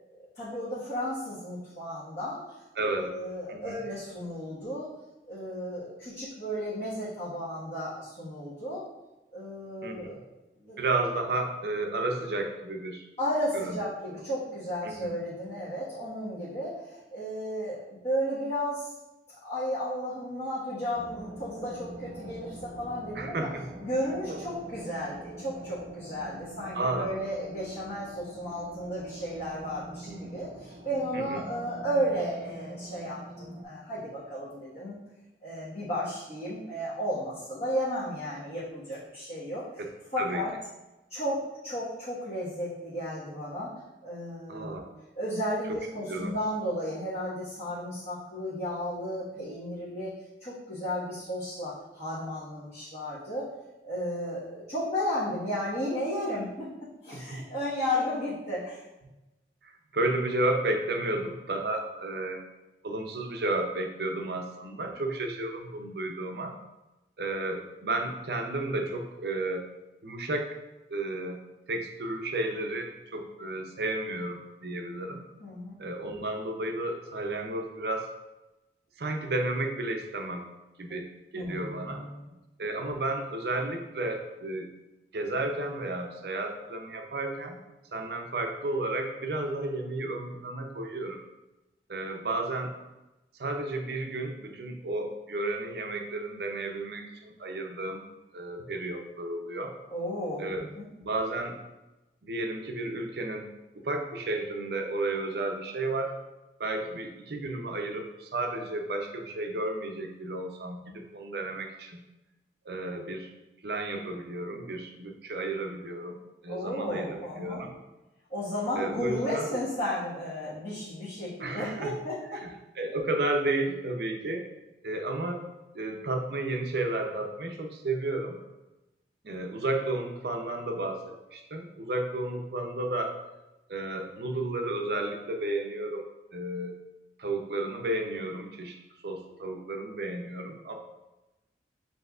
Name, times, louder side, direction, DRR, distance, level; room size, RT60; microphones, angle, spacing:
voice 1, 0.3-2.4 2.9-4.9 5.3-8.8 9.3-10.2 10.6-10.8 13.2-18.9 19.4-23.5 23.8-35.0 35.4-39.8 40.1-40.5 41.1-43.7 44.0-44.9 45.1-50.1 50.4-53.4 53.8-56.7 57.0-58.8 75.4-75.8 80.9-81.0 81.3-82.3 99.9-100.8 106.8-106.9 116.5-117.7 118.3-122.4, equal, 40° left, -12 dB, 1.4 m, -33 dB
voice 2, 2.8-3.1 3.5-3.8 9.8-10.1 10.8-13.1 13.5-13.8 14.8-15.1 23.1-23.6 24.3-24.4 26.7-27.1 30.1-30.3 31.1-31.4 39.8-39.9 40.2-40.4 44.5-44.9 45.7-45.8 46.1-46.4 57.1-57.4 59.6-62.4 62.8-66.6 67.2-69.7 70.0-70.5 70.9-71.4 71.7-75.2 75.8-78.1 79.0-80.5 80.8-82.1 82.6-84.7 85.1-87.6 87.9-91.2 91.9-92.7 93.4-98.0 98.3-99.7 100.4-100.7 101.0-101.6 102.2-103.5 103.8-106.1 106.6-112.0 112.6-113.3 113.6-116.2 116.4-117.7 118.7-119.5 121.4-121.9 122.4-122.5 122.8-124.5 124.8-125.4 125.7-128.4 129.2-133.1 133.7-136.1 136.3-136.7 137.2-138.8 139.0-140.7, right 2 dB, 65° right, 4 dB, 0.6 m, -32 dB
sound 1, 20.9-33.6, right 1 dB, 25° right, 0.7 m, -45 dB
7.6 x 2.8 x 2.4 m, 1.0 s
head